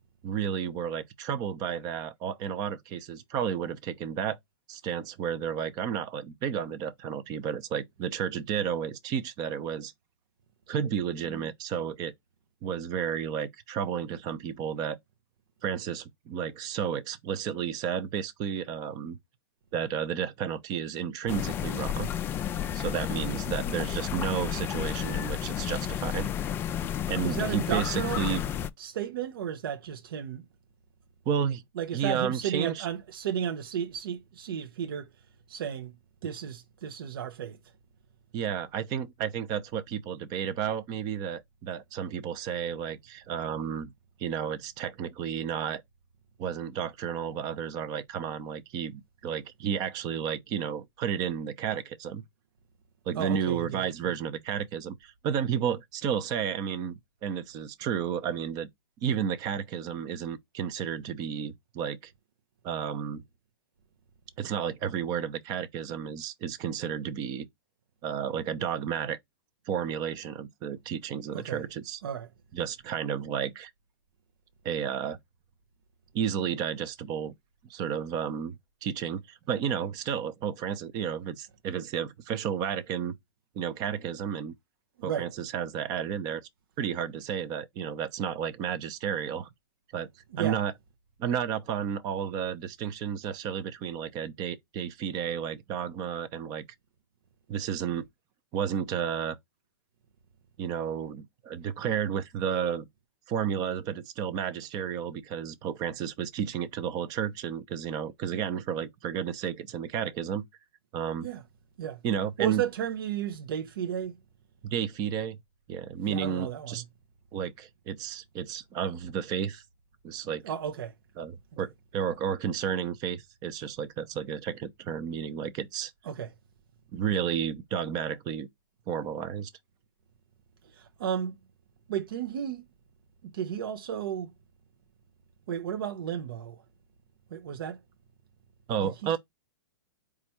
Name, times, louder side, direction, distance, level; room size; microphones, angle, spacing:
voice 1, 0.2-4.4 4.7-9.9 10.7-12.1 12.6-15.0 15.6-19.2 19.7-22.1 22.7-26.3 27.1-28.4 31.3-31.6 31.9-32.9 38.3-43.9 44.2-45.8 46.4-52.2 53.1-58.7 59.0-62.1 62.6-63.2 64.4-67.5 68.0-69.2 69.7-72.0 72.5-73.7 74.6-75.2 76.1-77.3 77.7-83.2 83.5-84.5 85.0-86.5 86.8-89.5 89.9-90.1 90.4-90.7 91.2-96.6 97.5-98.1 98.5-99.4 100.6-102.9 103.3-110.4 110.9-111.3 112.0-112.6 114.6-115.4 115.7-116.8 117.3-119.6 120.0-120.4 121.2-125.9 126.9-128.5 128.9-129.5 138.7-139.2, right 8 dB, 30° right, 0.7 m, -32 dB
sound 1, 21.3-28.7, left 10 dB, 20° left, 0.3 m, -32 dB
voice 2, 27.2-28.4 28.8-30.5 31.8-35.1 35.5-35.9 36.2-37.6 53.1-53.9 71.3-71.6 72.0-72.3 85.0-85.3 90.3-90.6 111.2-111.4 111.8-112.0 112.4-114.2 116.1-116.8 120.4-120.9 126.0-126.3 130.6-131.3 131.9-132.6 133.2-134.3 135.5-136.6 137.3-137.8 138.8-139.2, right 9 dB, 70° right, 0.7 m, -33 dB
4.2 x 2.4 x 4.2 m
hypercardioid pair, 135°, 12 cm